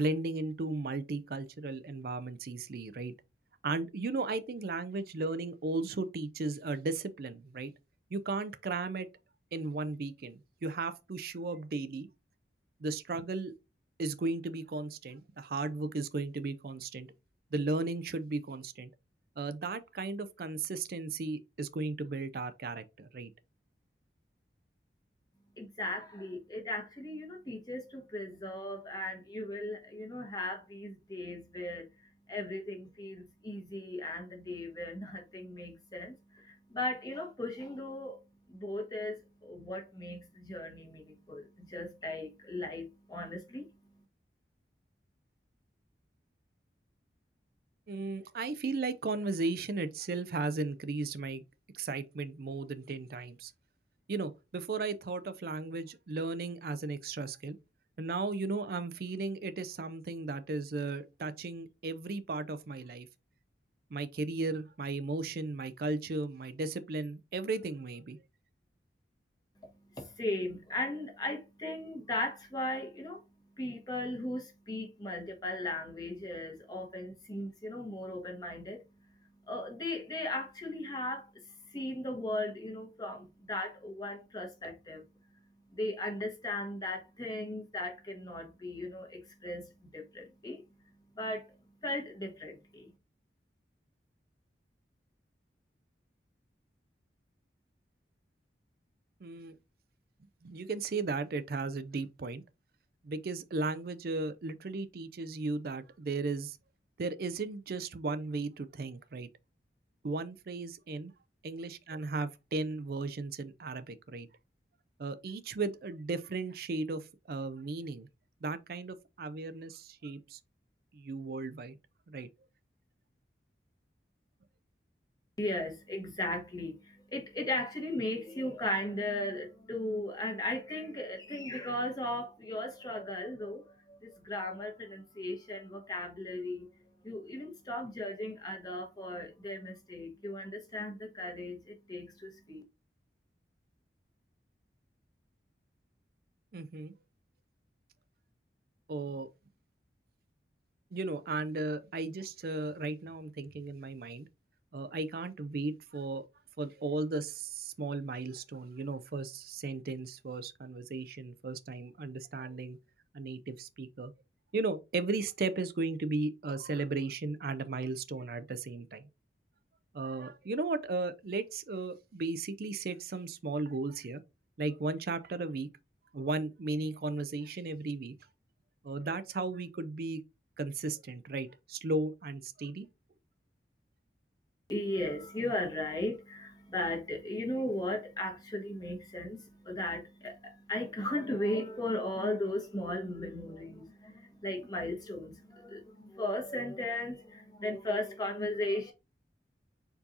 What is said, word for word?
blending into multicultural environments easily, right? And you know, I think language learning also teaches a discipline, right? You can't cram it in one weekend. You have to show up daily. The struggle is going to be constant, the hard work is going to be constant, the learning should be constant. Uh, that kind of consistency is going to build our character, right? Exactly. It actually, you know, teaches to preserve, and you will, you know, have these days where everything feels easy and the day where nothing makes sense. But, you know, pushing through both is what makes the journey meaningful, just like life, honestly. Mm, I feel like conversation itself has increased my excitement more than ten times. You know, before I thought of language learning as an extra skill. And now, you know, I'm feeling it is something that is uh, touching every part of my life, my career, my emotion, my culture, my discipline, everything maybe. Same. And I think that's why, you know, people who speak multiple languages often seems, you know, more open-minded. Uh, they they actually have seen the world, you know, from that one perspective. They understand that things that cannot be, you know, expressed differently, but felt differently. Mm, you can say that it has a deep point because language uh, literally teaches you that there is there isn't just one way to think, right? One phrase in English can have ten versions in Arabic, right? Uh, each with a different shade of uh, meaning. That kind of awareness shapes you worldwide, right? Yes, exactly. It it actually makes you kinder to, and I think think because of your struggle though, this grammar, pronunciation, vocabulary, you even stop judging other for their mistake. You understand the courage it takes to speak. Mm-hmm. Or you know, and uh, I just uh, right now I'm thinking in my mind, uh, I can't wait for for all the small milestone. You know, first sentence, first conversation, first time understanding a native speaker. You know, every step is going to be a celebration and a milestone at the same time. Uh, you know what? Uh, let's uh, basically set some small goals here, like one chapter a week, one mini conversation every week. Uh, that's how we could be consistent, right? Slow and steady. Yes, you are right. But you know what actually makes sense? That uh, I can't wait for all those small memories, like milestones. First sentence, then first conversation,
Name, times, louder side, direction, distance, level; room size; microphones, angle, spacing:
voice 1, 0.0-3.1 3.6-7.7 8.1-9.1 9.5-12.1 12.8-13.5 14.0-17.1 17.5-18.9 19.4-23.3 47.9-51.4 51.7-53.5 54.1-57.6 58.0-63.1 63.9-68.2 99.2-99.6 100.4-102.4 103.0-106.6 107.0-109.3 110.0-111.1 111.4-114.3 115.0-118.1 118.4-120.4 120.9-121.7 122.1-122.3 146.5-146.9 148.9-149.3 150.9-154.3 154.7-156.2 156.6-162.8 163.1-164.1 164.5-169.1 169.9-174.2 174.6-175.7 176.1-178.1 178.8-180.2 180.6-182.9, right 3 dB, 55° right, 0.4 m, -35 dB
voice 2, 25.6-31.8 32.3-38.2 38.5-43.6 70.0-73.2 73.6-78.8 79.5-81.2 81.7-85.0 85.7-89.7 89.9-90.6 91.2-91.5 91.8-92.9 125.4-136.7 137.0-142.6 184.7-198.9, left 1 dB, 20° left, 1.3 m, -37 dB
4.6 x 3.9 x 2.7 m
head